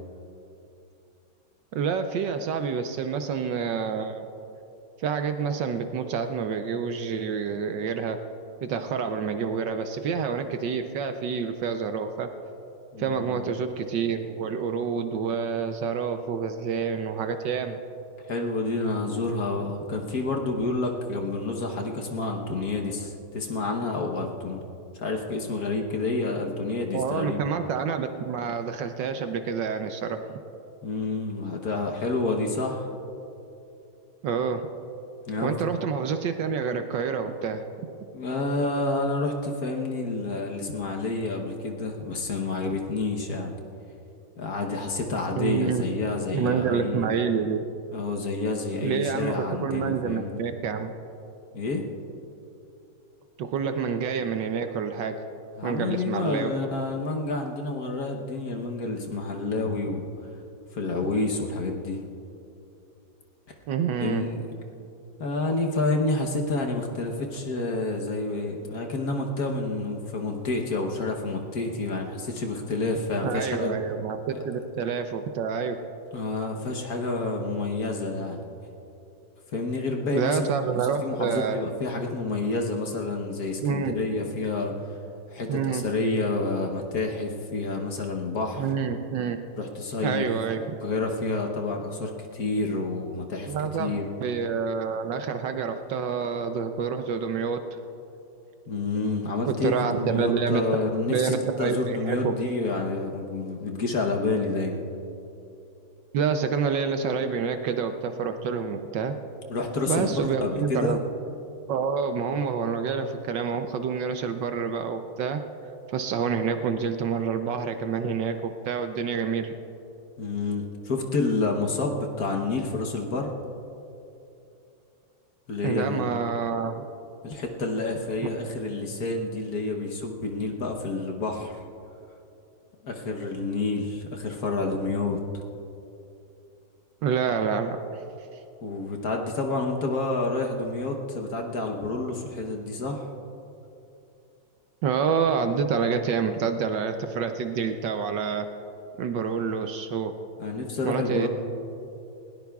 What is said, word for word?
لا فيها صاحبي، بس مثلا آه، في حاجات مثلا بتموت ساعات ما بيجيبوش غيرها، بيتأخروا قبل ما يجيبوا غيرها. بس فيها حيوانات كتير، فيها فيل وفيها زرافة، فيها مجموعة أسود كتير والقرود وزراف وغزلان وحاجات ياما. حلوة دي، أنا هزورها. كان في برضو بيقول لك جنب النزهة حديقة اسمها أنتونياديس، تسمع عنها؟ أو أنتون، مش عارف، اسم غريب كده، هي أنتونياديس وأنا تقريبا. سمعت عنها بس ما دخلتهاش قبل كده يعني الصراحة. امم هت- حلوة دي صح؟ اه. يعني وأنت رحت محافظات إيه تانية غير القاهرة وبتاع؟ آه، انا رحت فاهمني ال- الاسماعيلية قبل كده، بس ما عجبتنيش يعني. عادي، حسيتها عادية مم. زيها زي مانجا اي. الإسماعيلي دي. اه، زيها زي اي ليه يا عم شارع كنت باكل عندنا، مانجا من فاهمني؟ هناك يا عم؟ ايه؟ تاكل لك منجاية من هناك ولا حاجة؟ مانجا عم ليه الإسماعيلاوي. بقى؟ المانجا عندنا مغرقة الدنيا، المانجا الاسماعيلاوي وفي العويس والحاجات دي. مم. إيه، يعني فاهمني، حسيتها يعني مختلفتش آه، زي لكنها منطقة من في منطقتي أو شارع في منطقتي، يعني محسيتش باختلاف، يعني مفيهاش أيوه حاجة. أيوه، ما حسيتش باختلاف وبتاع، أيوه. آه، مفيهاش حاجة مميزة يعني، فاهمني؟ غير باقي لا مثلا صعب، أنا المحافظات، في رحت. محافظات بيبقى فيها حاجات مميزة، مثلا زي مم. اسكندرية فيها حتت مم. أثرية، متاحف فيها، مثلا بحر. مم. مم. رحت صيف. أيوه أيوه. القاهرة فيها طبعا آثار كتير ومتاحف لا كتير. صاحبي آه، أنا آخر حاجة رحتها كنت رحت دمياط. مم. عملت كنت ايه رايح في على الشلال، دمياط؟ ليا ناس آه، ليا ناس نفسي حبايبي ازور هناك دمياط وبتاع. دي يعني، بتجيش على بالي دايما. لا سكننا ليا ناس قرايبي هناك كده وبتاع، فرحت لهم وبتاع. رحت راس بس البر قبل وبياخدوني كده. كانوا. اه ما هم هو انا جاي في الكلام، هم خدوني راس البر بقى وبتاع، فسحوني هناك ونزلت مرة البحر كمان هناك وبتاع، والدنيا جميلة. مم. شفت المصب بتاع النيل في راس البر، اللي هي ده ما الحتة اللي في هي آخر اللسان دي، اللي هي بيصب النيل بقى في البحر، آخر النيل، آخر فرع دمياط. لا لا لا. وبتعدي طبعا وانت بقى رايح دمياط، بتعدي على البرولوس والحتت دي صح؟ اه عديت على جات ياما، بتعدي على تفرقة الدلتا وعلى البرولوس أنا نفسي أروح ومناطق. البر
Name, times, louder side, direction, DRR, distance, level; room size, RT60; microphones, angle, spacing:
voice 1, 1.7-4.3 5.0-8.2 8.6-12.3 13.0-17.8 26.9-30.4 34.2-34.7 35.4-37.6 45.4-45.8 46.3-47.6 48.8-50.9 53.4-55.1 55.6-56.5 63.7-64.2 73.2-75.8 80.1-81.6 83.6-83.9 85.5-85.8 88.6-89.4 90.0-90.6 93.5-97.6 99.5-100.6 101.1-102.3 106.1-109.1 109.9-111.0 111.7-115.4 115.9-119.5 125.6-126.8 137.0-137.8 144.8-148.5 149.0-150.1 150.8-151.3, right 6 dB, 70° right, 7 dB, 1.3 m, -28 dB
voice 2, 12.9-13.5 18.2-24.6 25.0-27.4 30.8-32.9 35.3-35.5 38.1-43.5 44.4-47.1 47.9-50.4 51.5-51.8 55.6-60.1 60.7-62.0 64.0-64.5 65.2-73.7 74.3-74.4 76.1-78.5 79.5-84.7 85.3-88.6 89.6-90.3 90.8-94.1 98.7-104.8 109.5-111.0 120.2-123.3 125.5-126.1 127.2-131.6 132.8-135.2 138.6-143.1 150.4-151.3, left 3 dB, 55° left, 1 dB, 1.3 m, -29 dB
20.0 x 18.0 x 2.4 m, 2.8 s
omnidirectional pair, 2.2 m